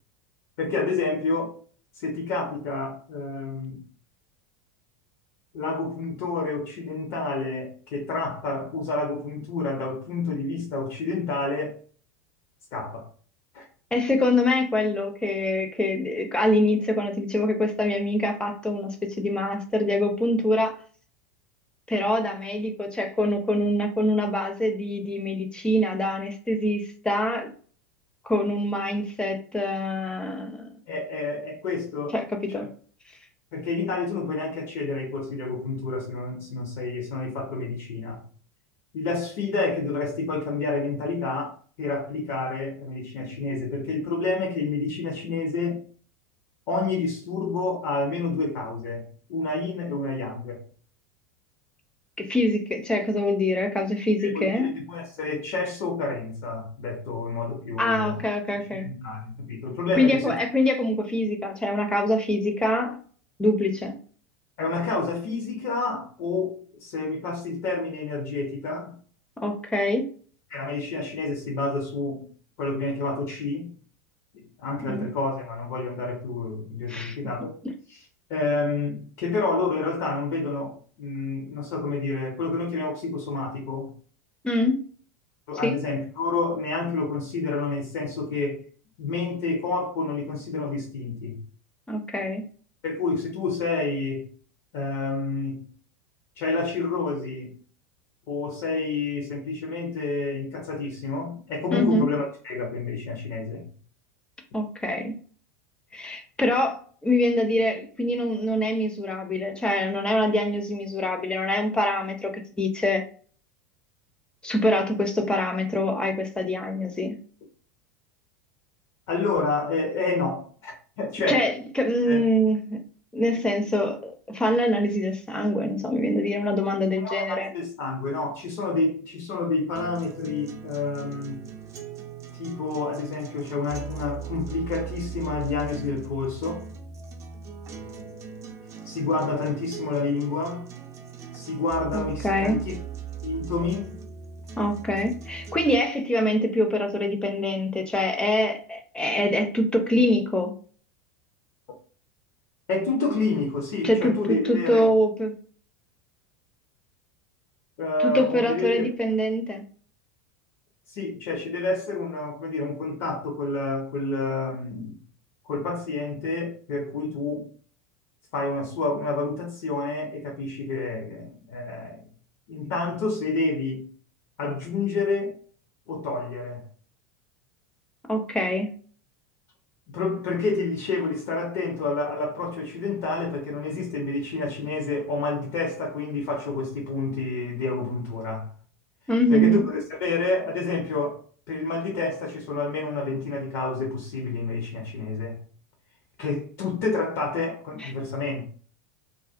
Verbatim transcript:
Perché ad esempio se ti capita ehm, l'agopuntore occidentale che tratta, usa l'agopuntura dal punto di vista occidentale, scappa. E secondo me è quello che, che all'inizio, quando ti dicevo che questa mia amica ha fatto una specie di master di agopuntura, però da medico, cioè con, con una, con una base di, di medicina, da anestesista, con un mindset... eh, È, è- è questo, cioè, capito? cioè, perché in Italia tu non puoi neanche accedere ai corsi di agopuntura se non, se non sei, se non hai fatto medicina. La sfida è che dovresti poi cambiare mentalità per applicare la medicina cinese, perché il problema è che in medicina cinese ogni disturbo ha almeno due cause, una yin e una yang. Che fisiche, cioè cosa vuol dire? Cause Che vuol dire fisiche? che può essere eccesso o carenza, detto in modo più Ah, ok, ok, ok. occidentale, capito? Il problema è Quindi che è, co- se e quindi è comunque fisica, cioè è una causa fisica duplice. è una causa fisica o, se mi passi il termine, energetica, Ok, e la medicina cinese si basa su quello che viene chiamato Qi, anche altre mm. cose, ma non voglio andare più diversificato, ehm, che però loro in realtà non vedono, mh, non so come dire, quello che noi chiamiamo psicosomatico, Mm, ad Sì, esempio, loro neanche lo considerano, nel senso che mente e corpo non li considerano distinti. ok. Per cui se tu sei, ehm, c'hai la cirrosi o sei semplicemente incazzatissimo, è comunque un Mhm, problema di fegato in medicina cinese. Ok. Però mi viene da dire, quindi non, non è misurabile, cioè non è una diagnosi misurabile, non è un parametro che ti dice superato questo parametro hai questa diagnosi. Allora, eh, eh, no, cioè, Cioè, che- eh, mm, nel senso, fanno l'analisi del sangue, non so, mi viene da dire una domanda del no, l'analisi del genere. sangue, no, ci sono dei, ci sono dei parametri, ehm, tipo ad esempio c'è una, una complicatissima diagnosi del polso, si guarda tantissimo la lingua, si guardano i Ok, tanti sintomi. ok. Quindi è effettivamente più operatore dipendente, cioè è, è- è tutto clinico, È tutto clinico, sì, cioè cioè tu tu- devi avere, tutto, tutto eh, devi operatore avere, dipendente. sì, cioè ci deve essere una- come dire, un contatto col, col, col paziente per cui tu fai una sua una valutazione e capisci che eh, intanto se devi aggiungere o togliere. Ok, Pro- Perché ti dicevo di stare attento alla- all'approccio occidentale? Perché non esiste in medicina cinese ho mal di testa, quindi faccio questi punti di agopuntura. Perché tu Mhm, potresti avere, ad esempio, per il mal di testa ci sono almeno una ventina di cause possibili in medicina cinese, che tutte trattate con- diversamente.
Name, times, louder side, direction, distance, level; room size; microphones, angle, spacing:
voice 1, 0.6-1.5 1.9-3.8 5.5-11.8 12.7-13.1 13.5-13.6 30.9-32.2 32.6-32.7 33.5-38.2 38.9-45.8 46.7-50.6 54.2-58.2 58.7-60.4 64.6-68.9 70.5-72.3 72.6-73.7 74.3-77.6 78.3-83.9 85.5-88.6 89.0-91.4 92.8-94.3 94.7-95.7 96.4-97.6 98.3-103.7 119.1-121.5 122.1-122.2 127.0-131.4 132.3-136.6 138.8-140.7 141.3-142.7 143.2-144.0 152.7-154.9 157.8-158.8 160.9-165.0 165.4-167.5 168.3-172.1 172.5-173.9 174.4-175.4 175.9-176.6 179.9-188.5 189.3-191.2 191.5-195.4 196.2-198.4, left 3 dB, 55° left, 0.6 m, -29 dB
voice 2, 13.9-20.7 21.9-27.5 28.2-30.7 32.1-32.2 32.5-32.6 52.2-54.7 57.8-58.9 60.0-63.0 63.4-63.9 69.4-70.1 74.9-75.1 76.9-77.2 84.4-84.8 85.6-85.8 91.9-92.5 101.7-102.1 104.5-105.2 105.9-112.3 112.6-113.0 114.4-117.2 121.3-122.8 123.1-127.5 141.9-142.6 144.6-150.5 153.8-155.4 158.0-159.6 178.1-178.7 189.1-189.7 197.8-197.9, left 1 dB, 10° left, 0.5 m, -24 dB
sound 1, 129.8-145.8, right 7 dB, 35° right, 0.5 m, -39 dB
2.4 x 2.3 x 2.4 m
figure-of-eight pair, 80°, 9 cm